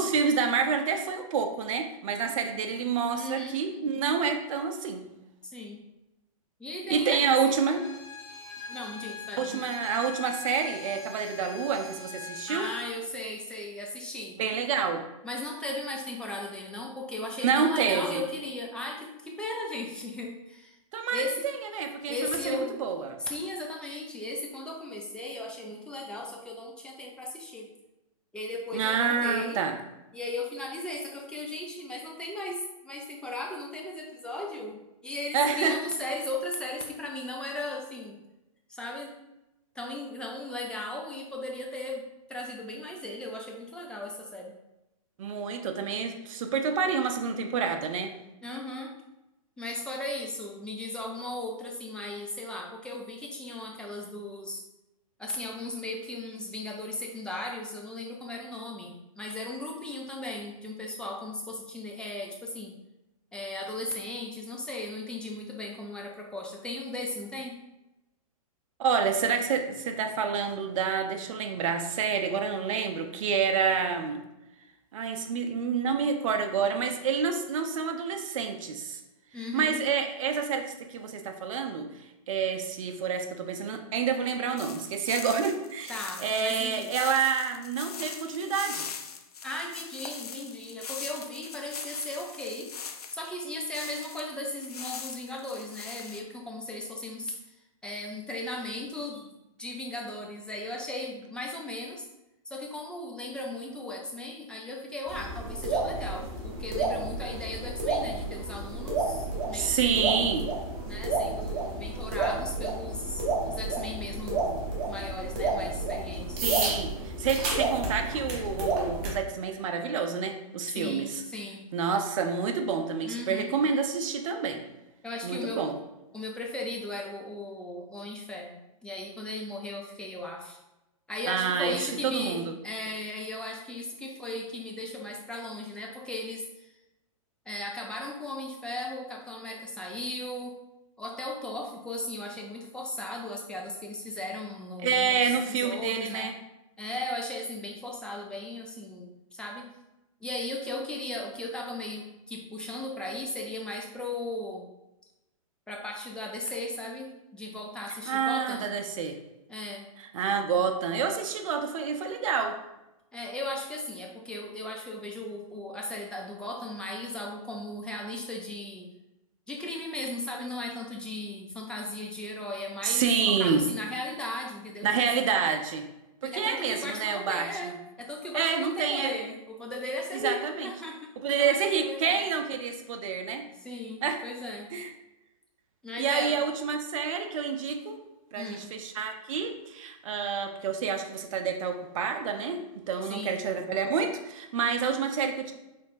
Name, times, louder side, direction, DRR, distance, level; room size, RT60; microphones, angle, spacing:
voice 1, 0.0-5.0 6.9-7.9 9.4-12.7 14.4-15.0 17.4-18.2 20.9-23.2 28.7-29.8 35.3-35.8 45.2-48.1 68.8-74.2 74.9-79.0 79.5-81.9 82.3-85.9 86.2-88.9 109.5-110.5 116.4-121.2 121.7-124.6 125.2-125.8 131.3-132.5 144.8-146.3 158.1-159.2 160.1-162.6 172.8-173.7 174.8-175.9 176.2-177.8 178.3-179.1 180.1-180.7 181.2-183.5 184.0-184.2 184.7-184.9 186.0-188.1 188.3-195.5, right 6 dB, 60° right, 5 dB, 0.6 m, -28 dB
voice 2, 3.1-3.6 5.5-5.8 6.6-7.6 8.7-9.7 12.5-14.4 15.2-20.8 21.1-21.4 22.1-22.8 23.2-27.7 28.3-29.6 30.1-38.2 38.7-39.1 39.8-42.0 42.3-44.5 48.4-48.9 49.6-54.6 55.2-62.7 63.3-67.6 79.3-79.8 85.9-86.9 89.4-92.7 93.1-97.6 97.8-99.3 99.6-102.1 102.5-110.3 110.9-116.4 120.7-121.6 123.0-123.5 125.0-125.7 126.1-128.6 128.8-130.6 131.1-136.8 137.5-140.6 141.0-146.3 146.8-149.7 150.2-154.7 155.7-158.7 159.5-159.9 163.1-168.9 169.5-173.1 173.4-174.9 176.2-181.1 181.4-182.2 183.6-184.7 185.8-186.4 188.4-188.7 193.1-193.4, left 1 dB, 5° left, -1 dB, 0.5 m, -37 dB
Bowed string instrument, 7.6-12.9, left 5 dB, 55° left, 0.8 m, -42 dB
sound 1, 84.6-94.3 94.6-96.2, left 6 dB, 90° left, 0.4 m, -41 dB
sound 2, 105.1-119.1, right 3 dB, 35° right, 1.1 m, -31 dB
4.2 x 3.2 x 2.6 m, 0.96 s
hypercardioid pair, 120°, 19 cm